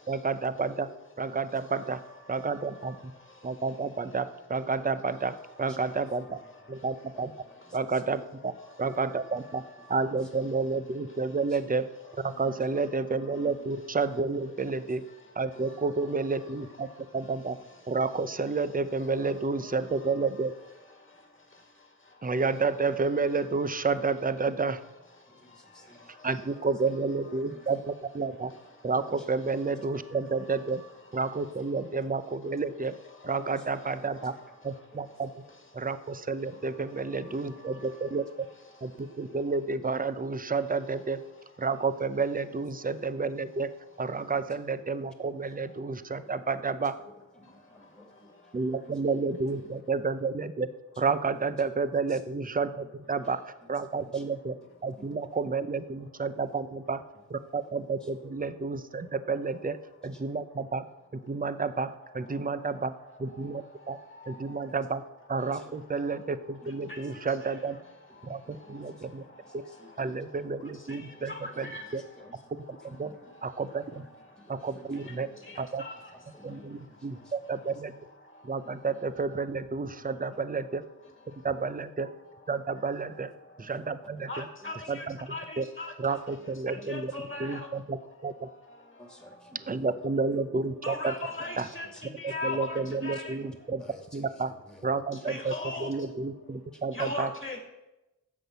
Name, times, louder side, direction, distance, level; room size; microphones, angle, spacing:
voice 1, 0.1-0.9 1.2-2.0 2.3-3.0 3.4-6.4 6.7-7.3 7.7-8.5 8.8-9.6 9.9-11.9 12.1-15.0 15.3-16.9 17.1-17.6 17.9-20.5 22.2-24.8 26.2-28.5 28.8-30.8 31.1-33.0 33.2-34.3 34.6-35.3 35.7-38.2 38.8-41.2 41.6-43.7 44.0-47.0 48.5-50.7 51.0-54.6 54.8-57.0 57.3-60.8 61.1-62.9 63.2-64.0 64.3-65.0 65.3-67.8 68.2-69.2 69.5-69.6 70.0-72.0 73.0-73.1 73.4-73.8 74.5-75.3 75.6-75.8 76.4-77.9 78.4-80.8 81.4-82.1 82.5-83.3 83.6-84.5 84.9-85.2 85.6-85.7 86.0-87.1 87.4-88.5 89.7-91.1 91.6-91.7 92.2-93.8 94.1-94.5 94.8-97.3, right 4 dB, 25° right, 0.7 m, -30 dB
voice 2, 2.2-3.6 9.8-9.9 13.3-13.4 15.6-15.8 16.8-17.0 21.0-22.3 25.2-26.3 29.9-30.2 30.5-30.9 33.1-33.5 34.1-34.4 36.7-37.9 38.9-39.1 47.6-48.6 62.3-62.8 63.5-64.7 66.8-67.3 68.2-68.9 69.2-70.0 70.6-72.0 73.0-73.6 74.3-75.1 75.4-76.5 77.2-77.3 78.2-78.8 81.3-81.5 84.3-86.2 86.7-87.7 88.4-89.5 90.8-93.4 95.3-96.1 96.9-97.6, left 2 dB, 20° left, 1.8 m, -42 dB
voice 3, 5.7-6.0 6.3-6.4 7.1-8.3 9.0-9.5 9.9-10.3 11.5-11.6 12.3-12.8 13.6-13.7 14.6-14.7 15.5-15.7 16.0-16.1 17.3-17.4 18.1-18.2 25.3-26.1 26.9-27.1 27.5-27.6 29.0-29.3 31.4-32.1 33.5-34.2 34.9-35.1 36.5-37.5 44.1-44.3 45.3-45.4 46.1-48.9 49.2-49.3 49.6-49.8 51.9-52.2 52.8-52.9 53.6-53.7 54.0-54.2 54.8-55.1 56.2-56.7 57.1-57.2 58.0-58.1 59.4-59.5 60.1-60.2 64.7-64.8 65.4-65.7 66.6-67.4 68.1-70.2 70.7-70.8 71.1-72.4 72.8-73.4 73.9-75.6 76.3-77.7 78.6-78.8 80.0-80.4 81.5-81.9 83.1-83.2 83.6-83.7 84.2-84.3 84.6-84.9 86.3-87.4 89.0-90.5 91.3-92.6 93.1-93.5 93.8-95.4 95.8-96.0 96.7-97.2, equal, ahead, 2.6 m, -55 dB
12.0 x 8.3 x 6.9 m
wide cardioid pair, 90°, 34 cm